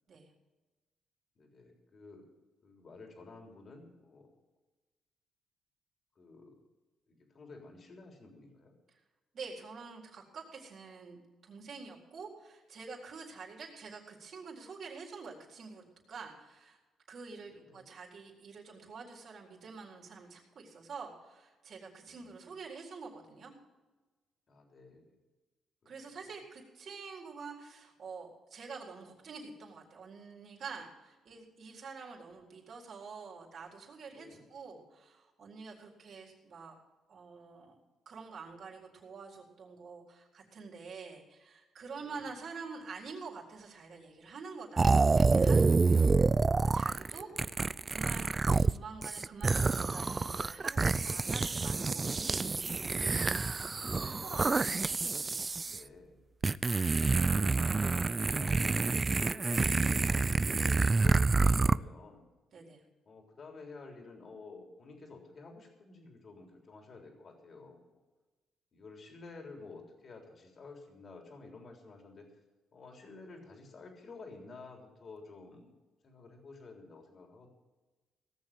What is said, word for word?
네. 네네. 그 그 말을 전한 분은 어 그 이렇게 평소에 많이 신뢰하시는 분인가요? 네. 저랑 가깝게 지내는 동생이었고 제가 그 자리를 제가 그 친구한테 소개를 해준 거예요. 그 친구가 그 일을 뭐 네네. 자기 일을 좀 도와줄 사람 믿을 만한 사람을 찾고 있어서 제가 그 친구를 소개를 해준 거거든요. 아 네. 그래서 사실 그러시군요. 그 친구가 어 제가 너무 걱정이 됐던 것 같아요. 언니가 이 이 사람을 너무 믿어서 나도 소개를 해 네. 주고 언니가 그렇게 막 어 그런 거 안 가리고 도와줬던 것 같은데 "그럴 만한 네. 사람은 아닌 것 같아서 자기가 얘기를 하는 거다."라고 얘기를 하는 거예요. 그래서 자기도 그만 조만간에 그만둘 생각이 있다고 저한테 말씀을 해 주셨거든요. 네. 그러면 네네. 어 그다음에 해야 할 일은 어 본인께서 어떻게 하고 싶은지를 좀 결정하셔야 될 것 같아요. 이거를 신뢰를 뭐 어떻게 해야 다시 쌓을 수 있나 처음에 이런 말씀을 하셨는데 어 신뢰를 다시 쌓을 필요가 있나부터 좀 생각을 해 보셔야 된다고 생각을 하거든요.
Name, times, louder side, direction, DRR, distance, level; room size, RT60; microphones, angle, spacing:
voice 1, 1.4-2.3 2.6-4.3 6.2-6.6 7.3-8.7 17.5-17.8 22.1-22.4 24.5-25.2 25.8-25.9 34.1-34.4 42.0-42.3 45.9-46.5 47.1-47.4 55.7-56.2 56.9-57.1 57.4-62.2 63.1-67.8 68.7-72.3 72.7-75.7 76.0-77.5, left 3 dB, 45° left, 2 dB, 3.6 m, -51 dB
voice 2, 9.3-16.8 17.1-23.5 25.9-36.8 37.1-37.8 38.1-46.3 46.6-47.5 47.9-48.3 48.6-54.9 62.5-62.8, right 4 dB, 55° right, -1 dB, 4.0 m, -47 dB
sound 1, 44.8-48.7 49.0-55.8 56.4-61.8, right 4 dB, 30° right, 0.4 m, -28 dB
18.0 x 7.2 x 7.6 m, 1.2 s
cardioid pair, 90°, 0 cm